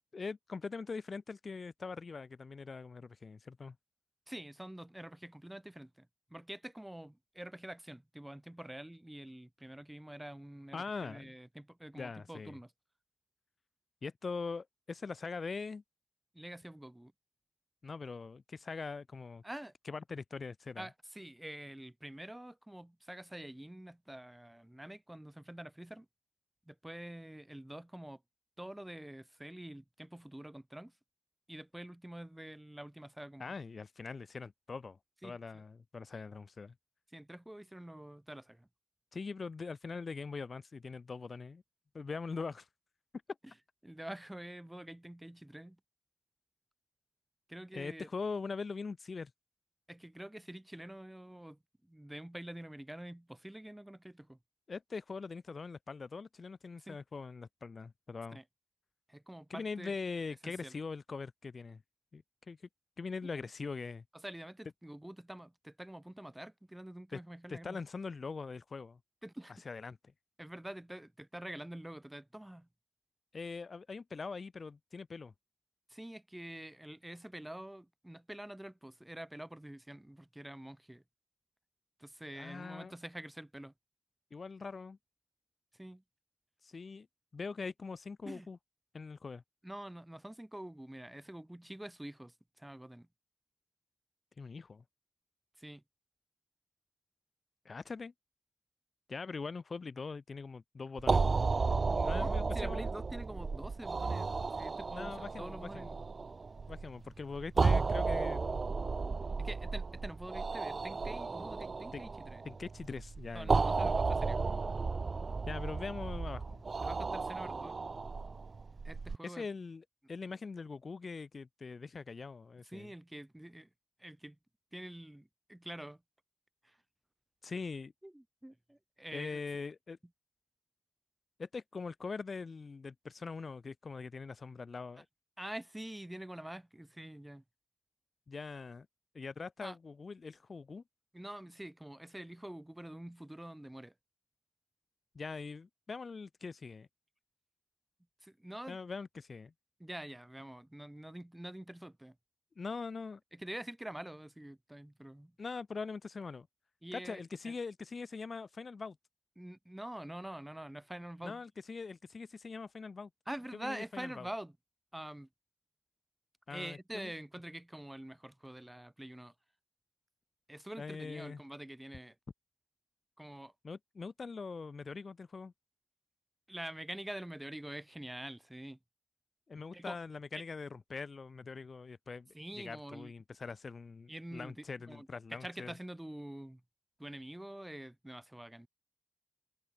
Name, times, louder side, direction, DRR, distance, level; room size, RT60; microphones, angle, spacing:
voice 1, 0.1-3.8 10.7-11.3 12.0-12.6 14.0-15.8 17.8-19.4 19.8-20.9 33.4-36.7 39.1-41.6 41.9-42.7 47.7-49.3 54.7-58.4 59.5-61.8 62.1-62.6 63.0-64.0 67.1-67.2 67.5-69.0 69.6-70.0 73.3-75.3 82.3-82.9 84.3-85.0 86.6-87.1 87.3-88.6 88.9-89.4 94.4-94.8 97.6-98.1 99.1-101.2 101.9-102.8 104.9-105.9 106.7-108.6 111.9-112.0 112.4-113.7 115.5-116.6 119.2-122.9 127.4-127.9 129.1-130.0 131.4-135.0 138.3-138.9 139.1-140.8 145.1-146.9 148.7-149.5 152.6-153.2 155.4-156.5 156.9-159.0 161.2-163.1 163.5-164.3 166.5-167.1 170.8-171.4 173.6-175.5 179.5-185.7, left 4 dB, 70° left, 2.8 m, -42 dB
voice 2, 4.3-12.7 16.3-17.1 19.4-19.7 20.8-26.1 26.7-28.2 28.6-30.9 31.5-33.5 35.2-35.6 37.1-38.7 43.8-45.8 47.5-48.1 49.9-54.4 56.8-57.0 58.3-58.4 59.1-59.9 60.4-60.7 63.2-63.3 64.1-67.8 69.2-69.5 70.4-72.7 75.9-81.0 82.0-83.7 85.7-86.0 88.2-88.5 89.6-93.1 95.6-95.8 101.9-105.9 109.4-112.4 113.3-114.6 116.8-117.8 118.8-119.5 122.7-123.7 124.0-124.4 124.7-126.0 126.6-126.8 128.0-129.4 135.4-137.4 139.6-139.8 141.1-143.9 148.2-148.8 149.8-152.1 153.3-155.3 156.8-157.5 159.4-161.4 163.3-164.6 164.9-165.3 166.5-169.3 170.5-172.1 173.2-173.5 176.5-178.8 179.7-180.0 180.4-180.5 182.3-183.1 184.1-186.6 187.0-188.7, right 1 dB, 15° right, 6.3 m, -46 dB
sound 1, 101.0-119.2, right 4 dB, 65° right, 1.8 m, -33 dB
open air
cardioid pair, 50°, 0 cm